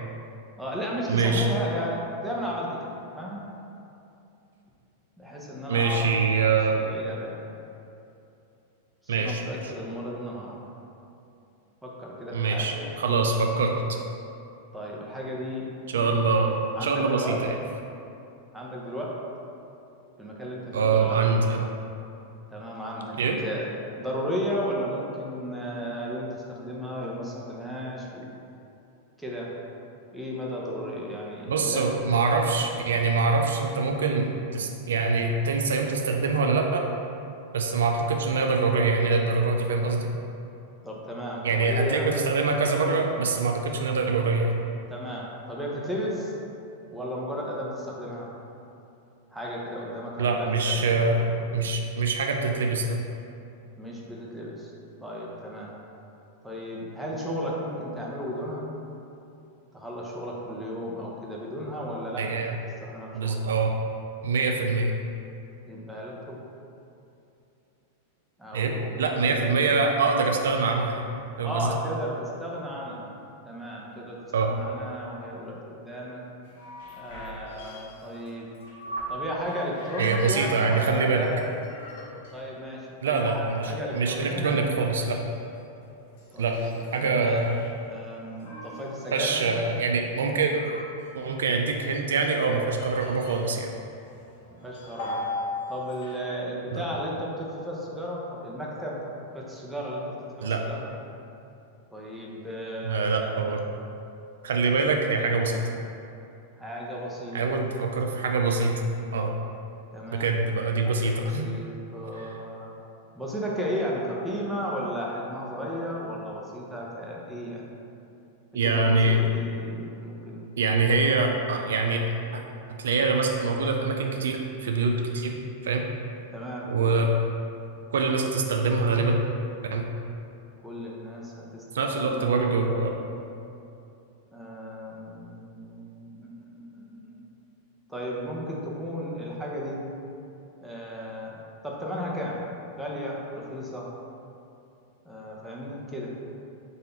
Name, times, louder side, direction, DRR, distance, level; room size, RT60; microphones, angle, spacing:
voice 1, 0.6-3.4 5.2-6.1 6.4-7.5 9.0-10.6 11.8-13.0 14.7-15.7 16.7-17.4 18.5-19.2 20.2-21.2 22.5-23.2 23.4-23.7 23.9-28.3 29.2-29.5 30.1-31.9 40.8-42.1 44.9-46.3 46.9-48.3 49.3-51.4 53.8-54.7 55.0-55.8 56.4-58.7 59.7-62.5 62.8-63.4 65.7-66.4 68.4-68.9 69.3-69.4 71.4-73.1 73.5-76.2 76.9-78.5 79.1-81.4 82.3-84.7 86.3-86.8 87.0-87.5 87.9-89.7 94.5-95.2 95.7-99.0 99.3-100.8 101.9-103.5 105.3-105.7 106.6-107.6 109.9-110.4 110.8-112.7 113.1-117.7 118.6-120.5 120.8-121.1 126.3-126.7 130.6-133.0 134.3-137.2 137.9-139.8 140.6-141.4 141.6-142.4 142.8-143.9 145.0-146.1, equal, 5° right, -4 dB, 0.8 m, -34 dB
voice 2, 1.1-1.5 5.7-6.8 9.1-9.4 12.3-13.8 15.9-17.5 20.7-21.7 23.2-23.4 31.5-36.9 37.5-40.1 41.4-44.5 50.2-53.0 62.2-62.6 63.1-63.7 64.2-64.9 68.5-71.0 71.4-71.7 74.3-74.6 80.0-81.3 83.0-85.2 86.4-86.6 86.9-87.6 89.1-90.6 91.1-93.7 96.7-96.8 100.4-100.6 102.8-103.6 104.4-105.6 107.3-108.8 109.1-109.3 110.1-111.5 112.2-112.3 118.5-119.2 120.6-122.0 122.3-122.4 122.7-125.4 125.6-125.8 126.6-127.1 127.9-129.2 129.7-129.9 131.7-132.9, right 4 dB, 85° right, 3 dB, 0.3 m, -24 dB
sound 1, 76.4-79.2 79.5-82.6 83.0-87.7 88.4-91.5 92.2-93.7 94.0-95.5 95.8-96.2, left 1 dB, 70° left, 0.8 m, -40 dB
3.9 x 2.7 x 3.9 m, 2.7 s
hypercardioid pair, 115°, 0 cm